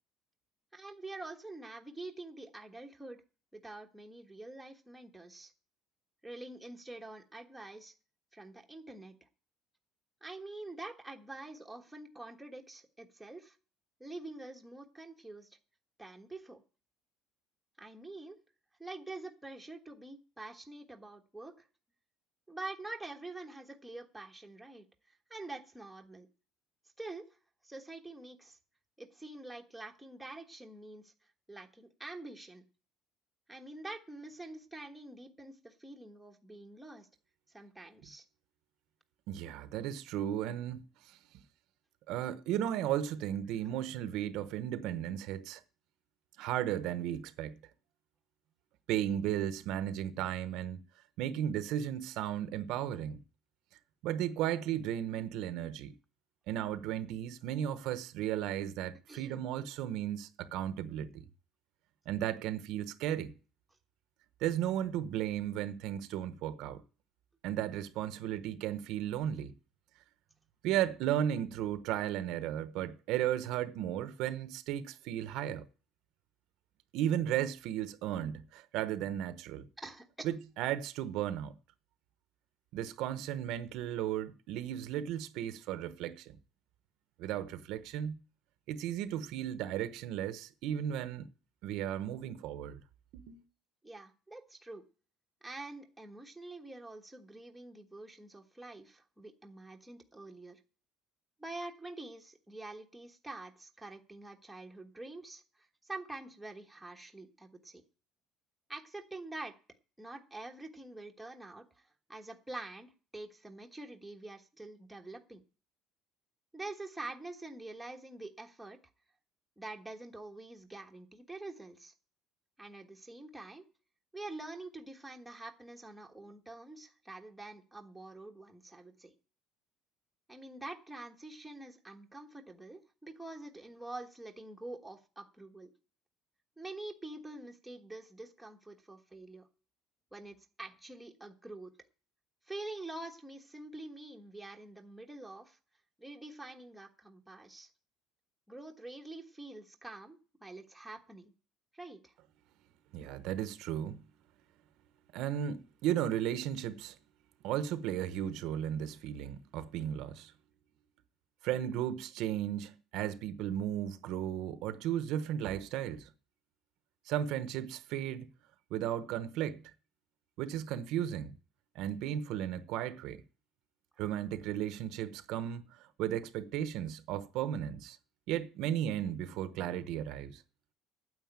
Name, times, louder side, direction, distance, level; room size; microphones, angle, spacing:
voice 1, 0.7-3.2 3.5-5.5 6.2-7.9 8.3-9.3 10.2-13.6 14.0-15.6 16.0-16.6 17.8-18.4 18.8-21.5 22.5-26.3 27.0-27.4 27.6-28.6 29.0-31.1 31.5-32.6 33.5-37.1 37.5-38.2 59.1-59.4 79.8-80.3 93.8-94.9 95.4-100.6 101.4-107.8 108.7-109.5 110.0-115.4 116.5-118.8 119.6-121.9 122.6-123.6 124.1-129.1 130.3-135.7 136.6-139.5 140.1-141.7 142.5-145.6 146.0-147.7 148.5-151.3 151.7-152.1 172.0-172.2, right 2 dB, 5° right, 1.3 m, -46 dB
voice 2, 39.3-41.2 42.1-45.6 46.4-47.6 48.9-50.8 51.2-53.2 54.0-55.9 56.5-61.2 62.1-63.3 64.4-66.8 67.4-69.5 70.6-75.6 76.9-79.7 80.2-81.5 82.7-86.4 87.2-88.2 88.7-91.3 91.6-92.8 93.1-93.4 152.9-154.0 155.1-156.9 157.4-160.3 161.4-166.1 167.1-168.3 168.7-169.6 170.4-171.3 171.7-173.2 174.0-178.0 178.3-180.4, right 11 dB, 60° right, 1.0 m, -35 dB
9.5 x 7.8 x 8.9 m
cardioid pair, 165°, 0 cm